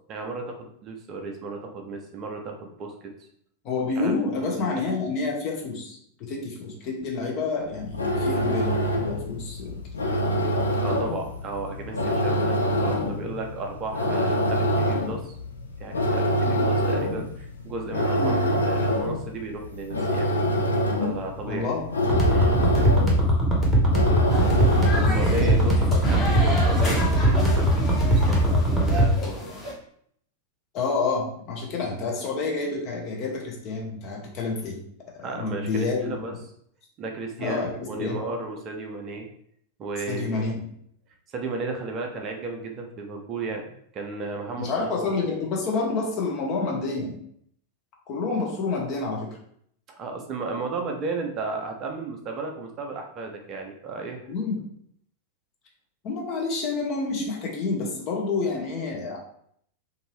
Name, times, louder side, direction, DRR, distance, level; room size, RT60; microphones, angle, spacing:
voice 1, 0.1-3.1 4.0-4.9 10.8-15.2 15.8-20.3 21.0-21.7 22.3-22.6 24.9-29.4 35.2-36.3 37.0-39.3 39.8-40.4 41.3-43.6 43.9-45.4 50.0-54.2, right 3 dB, 30° right, 2 dB, 0.5 m, -34 dB
voice 2, 3.6-8.8 9.1-10.0 16.4-16.6 18.2-18.4 21.4-21.9 24.9-25.9 30.7-34.8 35.1-36.2 37.4-38.2 40.1-40.6 44.6-47.2 48.1-49.3 54.3-54.6 56.0-59.2, left 3 dB, 40° left, -1 dB, 0.8 m, -29 dB
sound 1, 7.7-25.3, equal, 75° left, 0.4 m, -26 dB
sound 2, 22.1-29.1, right 1 dB, ahead, 1.0 m, -21 dB
sound 3, 24.3-29.7, equal, 20° left, 1.1 m, -31 dB
2.6 x 2.6 x 3.0 m, 0.67 s
figure-of-eight pair, 90°, 0 cm